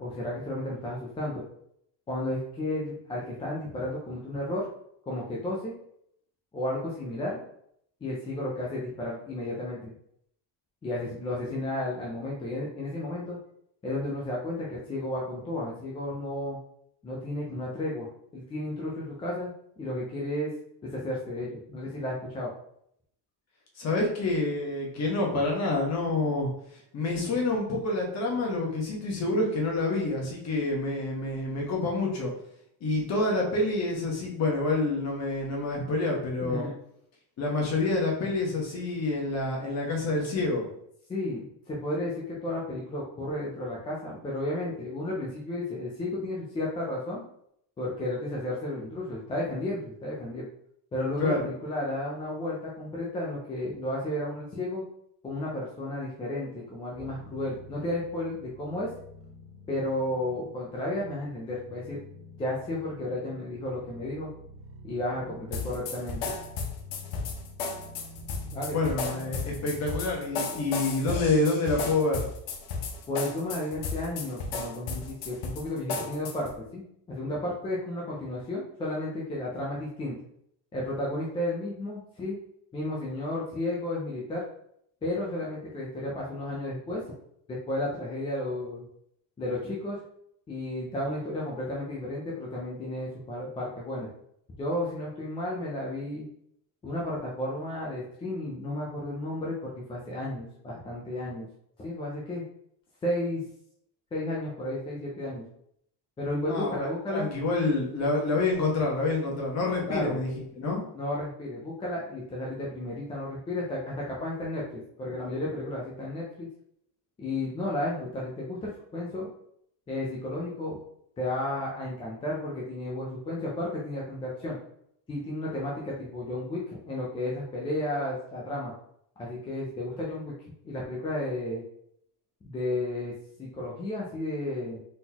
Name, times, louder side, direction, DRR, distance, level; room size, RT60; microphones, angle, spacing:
voice 1, 0.0-1.4 2.1-4.7 5.1-5.7 6.5-7.4 8.0-9.9 10.8-13.4 13.8-16.6 17.0-20.5 20.8-22.5 36.4-36.7 41.1-47.2 47.8-50.5 50.9-54.8 55.2-58.9 59.7-62.0 62.4-64.3 64.8-66.4 68.5-68.8 73.1-80.2 80.7-82.4 82.7-84.4 85.0-87.0 87.5-88.9 89.4-90.0 90.5-94.1 94.6-96.3 96.8-101.5 101.8-102.4 103.0-103.4 104.1-105.4 106.2-107.3 109.8-110.2 110.9-116.5 117.2-119.3 119.9-120.8 121.2-124.6 125.1-128.7 129.2-130.3 130.6-131.6 132.4-133.1 133.4-134.8, left 1 dB, 15° left, -4 dB, 0.3 m, -33 dB
voice 2, 23.8-26.5 26.9-32.3 32.8-36.7 37.4-40.7 51.2-51.4 68.7-72.3 106.5-106.8 107.1-110.3 110.6-110.8, left 2 dB, 35° left, -1 dB, 1.2 m, -27 dB
sound 1, 56.9-70.5, left 1 dB, 60° right, 1.1 m, -47 dB
sound 2, 65.5-76.5, left 4 dB, 70° left, 0.9 m, -34 dB
4.0 x 3.9 x 2.8 m, 0.70 s
cardioid pair, 170°, 48 cm